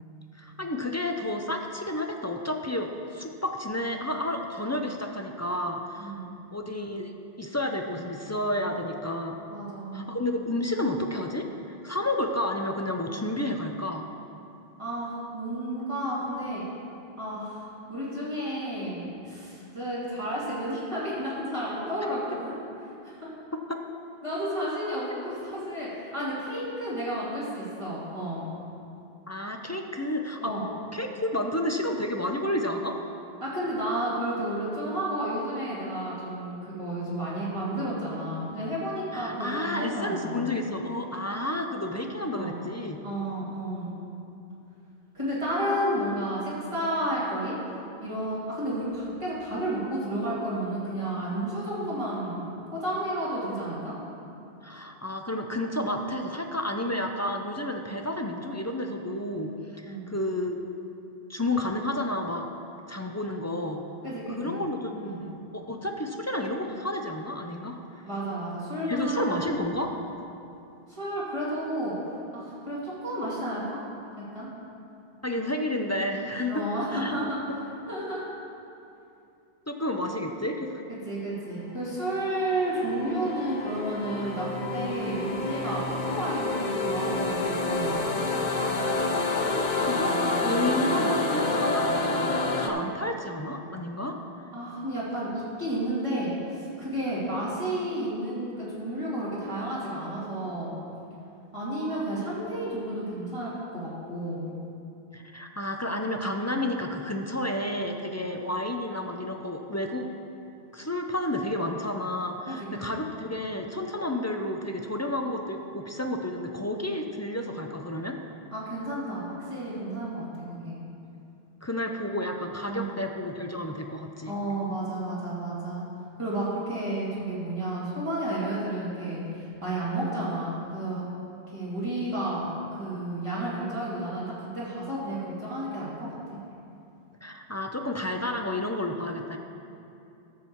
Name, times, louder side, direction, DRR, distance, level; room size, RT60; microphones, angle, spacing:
voice 1, 0.4-6.1 6.5-7.1 7.4-9.4 9.9-14.1 23.5-23.8 29.3-30.5 30.9-33.0 39.1-43.0 54.6-60.6 61.3-62.5 62.9-63.8 64.3-67.8 68.9-70.0 75.2-76.6 76.9-77.1 79.7-80.8 89.6-90.1 90.4-91.9 92.6-94.2 105.1-110.1 110.7-118.2 121.6-124.4 137.2-139.4, left 1 dB, 20° left, 3 dB, 0.5 m, -31 dB
voice 2, 6.0-6.3 9.5-10.1 14.8-16.6 17.2-22.6 23.0-23.3 24.2-28.5 30.4-30.6 33.4-40.5 42.3-42.6 43.0-43.9 45.1-47.5 48.0-53.9 59.8-60.0 64.0-64.6 65.0-65.2 68.0-69.4 70.9-71.9 72.3-73.8 74.3-74.5 76.5-77.4 77.9-78.2 79.9-80.0 80.9-88.3 94.5-95.3 95.6-100.7 101.5-104.5 108.0-108.3 112.5-113.0 118.5-120.8 122.7-122.8 124.2-125.8 126.2-131.0 131.5-136.1, right 1 dB, 30° right, -10 dB, 2.9 m, -32 dB
sound 1, 82.0-92.7, left 2 dB, 50° left, 0.9 m, -28 dB
13.5 x 4.8 x 7.1 m, 2.7 s
omnidirectional pair, 1.1 m